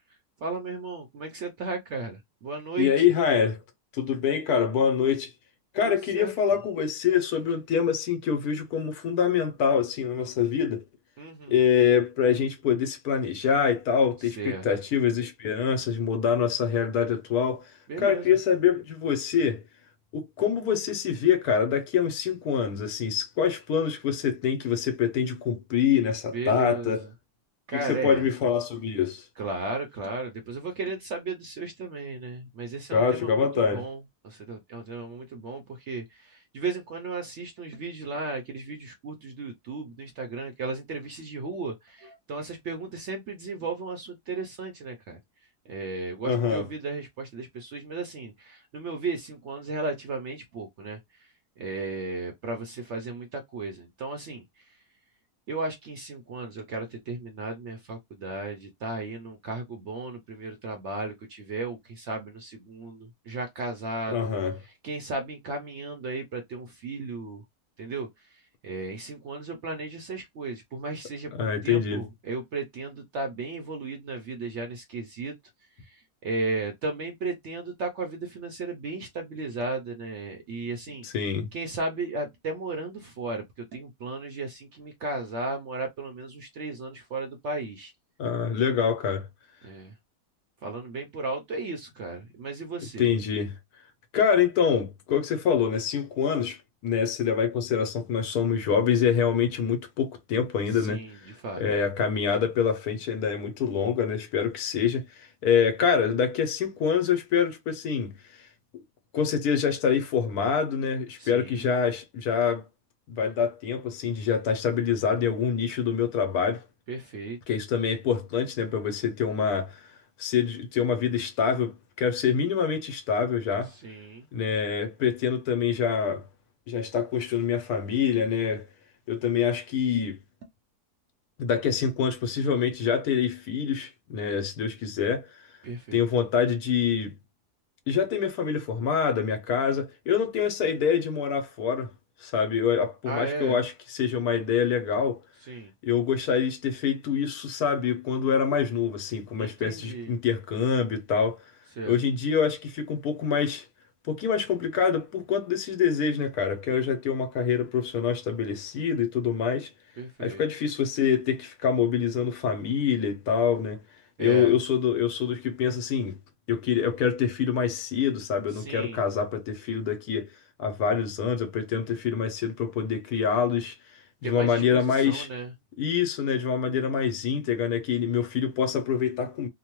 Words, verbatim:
Fala, meu irmão, como é que você tá, cara? Boa E aí, noite. Raia, tudo bem, cara? Boa noite. Tudo Cara, queria certo? falar com você sobre um tema assim que eu vejo como fundamental assim na nossa vida, Uhum. é, para a gente poder se planejar e tal, ter Certo. expectativas, esperanças, mudar a nossa realidade atual. Cara, queria Beleza. saber de você o como você se vê, cara, daqui a uns cinco anos, assim, quais planos que você tem que você pretende cumprir nessa data? Beleza. O que que você Cara, pode me é. falar sobre isso? Claro, claro. Depois eu vou querendo saber dos seus também, né? Mas esse é um Claro, tema fica à muito vontade. bom. Esse É um tema muito bom porque de vez em quando eu assisto uns vídeos lá, aqueles vídeos curtos do YouTube, do Instagram, aquelas entrevistas de rua. Então essas perguntas sempre desenvolvem um assunto interessante, né, cara? É, eu gosto de Aham. ouvir da resposta das pessoas, mas assim, no meu ver, cinco anos é relativamente pouco, né? É, para você fazer muita coisa. Então, assim, eu acho que em cinco anos eu quero ter terminado minha faculdade, tá aí num cargo bom no primeiro trabalho que eu tiver, ou quem sabe no segundo, já casado, Aham. quem sabe encaminhando aí para ter um filho, entendeu? É, em cinco anos eu planejo essas coisas. Por mais que seja pouco Ah, entendi. tempo, eu pretendo estar bem evoluído na vida já nesse quesito. É, também pretendo estar com a vida financeira bem estabilizada, né? E assim, Sim. quem sabe até morando fora, porque eu tenho planos de assim que me casar, morar pelo menos uns três anos fora do país. Ah, legal, cara. É, falando bem por alto, é isso, cara. Mas e você? Entendi. Cara, então, como que você falou, né? Cinco anos, né? Se levar em consideração que nós somos jovens, é realmente muito pouco tempo ainda, né? Sim, de fato. É, a caminhada pela frente ainda é muito longa, né? Espero que seja. É, cara, daqui a cinco anos eu espero, tipo assim, com certeza já estarei formado, né? Espero que Sim, já, já vai dar tempo, assim, de já estar estabilizado em algum nicho do meu trabalho. Porque perfeito. isso também é importante, né, para você ter uma ser, ter uma vida estável. Quero ser minimamente estável já, Sim, né? Pretendo também já já estar construindo minha família, né? Eu também acho que daqui a cinco anos possivelmente já terei filhos, né? Se Deus quiser. Tenho perfeito. vontade de já ter minha família formada, minha casa. Eu não tenho essa ideia de morar fora, sabe? Eu, por Ah, mais que eu é? acho que seja uma ideia legal, Sim, eu gostaria de ter feito isso, sabe, quando eu era mais novo, assim, com uma espécie de entendi. intercâmbio e tal. Hoje Certo. em dia eu acho que fica um pouco mais, um pouquinho mais complicado por conta desses desejos, né, cara? Porque eu já tenho uma carreira profissional estabelecida e tudo mais. Aí fica Perfeito. difícil você ter que ficar mobilizando família e tal, né? Eu, É, eu sou do, eu sou dos que pensa assim, eu queria, eu quero ter filho mais cedo, sabe? Eu não quero sim, casar para ter filho daqui a vários anos. Eu pretendo ter filho mais cedo para poder criá-los de ter uma mais maneira disposição, mais né? isso, né, de uma maneira mais íntegra, né, que ele- meu filho possa aproveitar comigo.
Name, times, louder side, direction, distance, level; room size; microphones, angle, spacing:
voice 1, 0.4-3.0 5.8-6.3 11.2-11.6 14.2-14.7 17.9-18.3 26.3-27.0 27.7-28.2 29.4-45.2 45.7-54.8 55.5-64.3 64.6-67.4 67.8-75.4 75.8-81.1 81.5-87.9 89.6-89.9 90.6-93.1 100.7-101.6 111.2-111.7 116.9-117.4 123.7-124.3 135.6-136.0 143.1-143.6 145.4-145.7 149.4-150.1 151.8-152.0 160.0-160.4 164.2-164.5 168.5-169.0 174.2-175.5, right 3 dB, 65° right, 0.7 m, -35 dB
voice 2, 2.8-3.6 3.9-5.3 5.7-10.8 11.5-17.7 18.0-19.6 20.1-27.0 27.7-29.3 32.9-33.8 46.2-46.6 64.1-64.6 71.4-72.0 81.0-81.5 88.2-89.3 93.0-93.5 94.1-96.6 96.8-108.2 109.1-112.6 113.1-116.6 117.5-119.8 120.2-123.7 124.3-126.3 126.7-128.7 129.1-130.2 131.4-135.3 135.9-137.1 137.9-141.9 142.2-145.2 145.8-151.4 151.9-153.7 154.1-159.7 160.2-163.8 164.2-166.2 166.5-170.3 170.6-173.8 174.2-175.3 175.8-179.5, left 7 dB, 75° left, 1.1 m, -25 dB
2.9 x 2.1 x 2.9 m
omnidirectional pair, 1.7 m